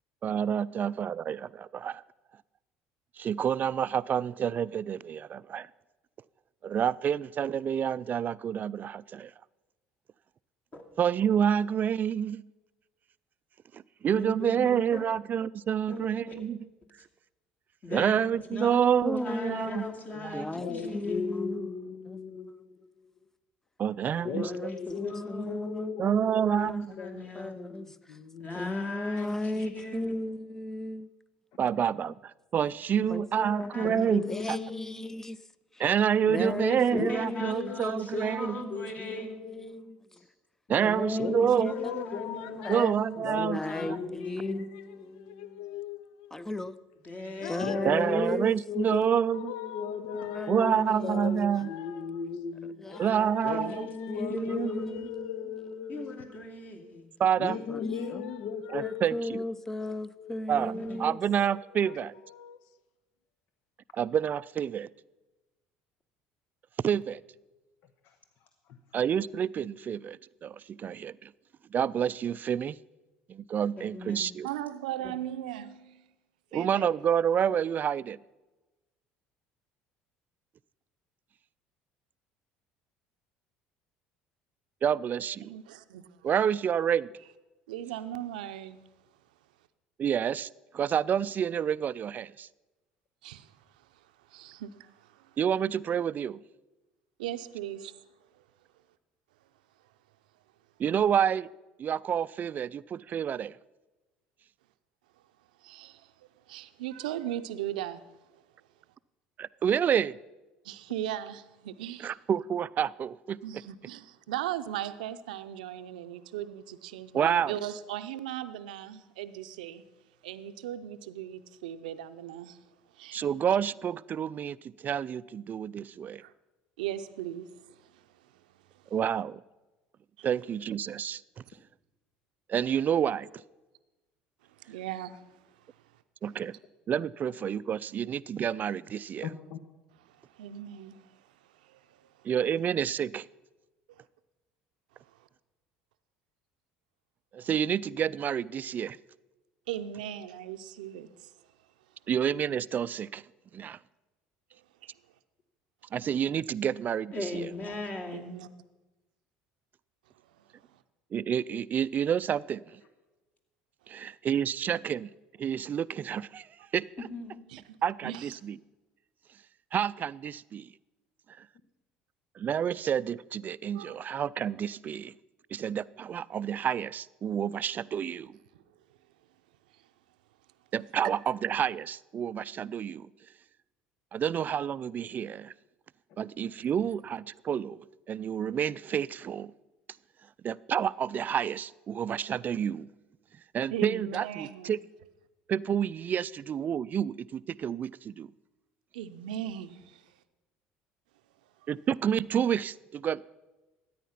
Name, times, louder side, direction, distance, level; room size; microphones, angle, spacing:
voice 1, 0.2-2.0 3.2-5.7 6.6-9.3 11.0-12.4 13.7-16.6 17.9-19.9 20.2-20.4 20.7-20.8 23.8-24.5 26.0-26.9 31.6-34.6 35.8-38.7 40.7-41.7 42.7-43.6 43.9-44.0 47.8-49.5 50.5-51.7 53.0-53.8 54.3-54.7 57.2-57.6 58.7-59.4 60.5-60.7 61.0-62.1 63.9-64.9 66.8-67.2 68.9-71.3 71.7-72.8 73.3-74.5 76.5-78.2 84.8-85.5 86.2-87.1 90.0-92.5 95.4-96.4 100.8-101.5 101.8-103.6 109.4-110.2 112.0-113.4 117.1-117.5 123.1-126.2 128.9-129.4 130.2-131.2 132.5-133.3 136.2-136.6 136.9-139.3 142.2-143.3 147.3-149.0 152.1-153.2 153.5-153.8 155.9-157.5 161.1-162.8 163.9-165.1 165.4-166.5 166.7-166.8 167.8-168.6 169.7-170.7 172.4-175.1 175.5-178.3 180.7-183.1 184.1-185.5 186.2-189.5 190.4-192.9 193.5-194.8 195.5-198.3 201.7-203.2, right 8 dB, 40° right, 0.3 m, -28 dB
voice 2, 14.2-15.2 15.9-16.0 16.3-16.5 17.8-21.4 24.1-25.6 26.6-26.7 27.0-27.5 28.4-30.1 32.6-33.1 33.4-34.5 36.2-39.3 40.7-42.7 43.6-44.6 47.0-48.2 53.0-55.1 55.9-57.1 60.5-61.0 73.8-74.3 75.0-75.1 157.1-158.3 167.0-167.4, left 2 dB, 35° left, 2.4 m, -40 dB
voice 3, 19.0-19.7 20.0-21.7 22.1-22.2 24.3-26.1 26.4-31.1 32.0-32.1 33.0-33.7 34.0-35.4 35.7-35.8 36.3-38.1 38.5-40.3 40.8-41.9 42.2-45.6 46.3-46.8 47.4-49.1 50.0-51.6 52.8-53.0 54.1-55.2 57.7-58.3 58.8-61.2, left 1 dB, 10° left, 0.6 m, -36 dB
voice 4, 19.7-20.2 20.5-22.8 24.2-28.6 33.8-35.3 36.9-40.2 41.2-42.9 43.2-44.6 47.6-52.8 53.4-56.3 57.4-59.4 60.2-60.4 68.0-68.2 68.7-68.8 139.2-139.6 186.1-186.2, left 6 dB, 65° left, 1.0 m, -37 dB
voice 5, 41.4-43.2 43.6-46.4 47.4-48.5 49.1-52.3 52.8-56.3 57.5-59.1 60.6-62.8, left 10 dB, 80° left, 0.6 m, -45 dB
voice 6, 74.4-76.0 76.5-76.9 85.4-86.1 87.7-88.8 93.2-93.5 94.3-95.3 97.2-97.9 105.6-106.1 106.5-108.0 110.6-112.2 113.4-119.8 120.2-122.6 123.0-123.2 126.2-126.3 126.8-128.0 130.2-130.3 134.6-135.2 140.1-141.1 141.6-142.1 149.7-151.3 154.8-154.9 158.1-158.5 160.4-160.5 167.5-167.8 168.0-168.3 173.7-174.0 193.7-194.7 198.9-200.0, right 12 dB, 90° right, 0.6 m, -38 dB
13.5 x 9.3 x 5.7 m
supercardioid pair, 75°, 4 cm